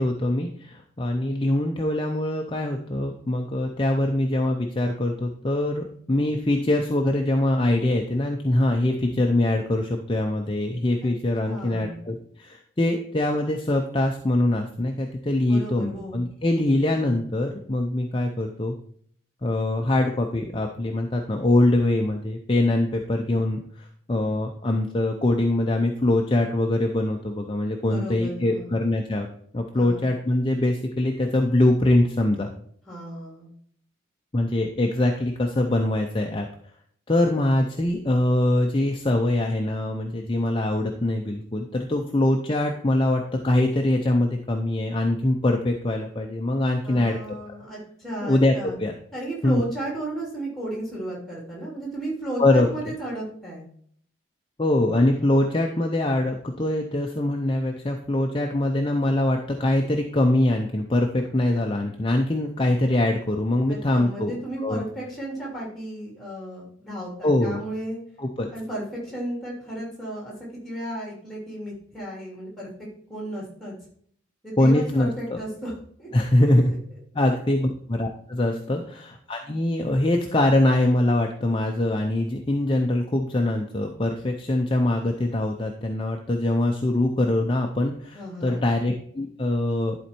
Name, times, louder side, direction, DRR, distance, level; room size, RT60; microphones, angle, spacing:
voice 1, 0.0-18.7 19.4-29.3 29.5-32.5 34.3-36.5 37.1-47.2 47.5-47.6 48.2-48.5 48.8-48.9 49.4-49.6 52.4-52.7 54.6-64.8 67.2-67.6 68.2-68.5 74.6-75.4 76.1-76.7 77.2-90.0, left 1 dB, 25° left, 2 dB, 0.6 m, -23 dB
voice 2, 11.4-12.0 15.5-16.2 27.8-28.7 29.7-30.1 32.9-33.5 46.8-48.8 49.1-53.7 63.7-68.0 68.5-70.3 70.6-73.7 74.4-76.1 78.5-78.8 88.1-88.6, right 1 dB, ahead, -3 dB, 2.8 m, -34 dB
11.0 x 4.4 x 4.4 m, 0.62 s
head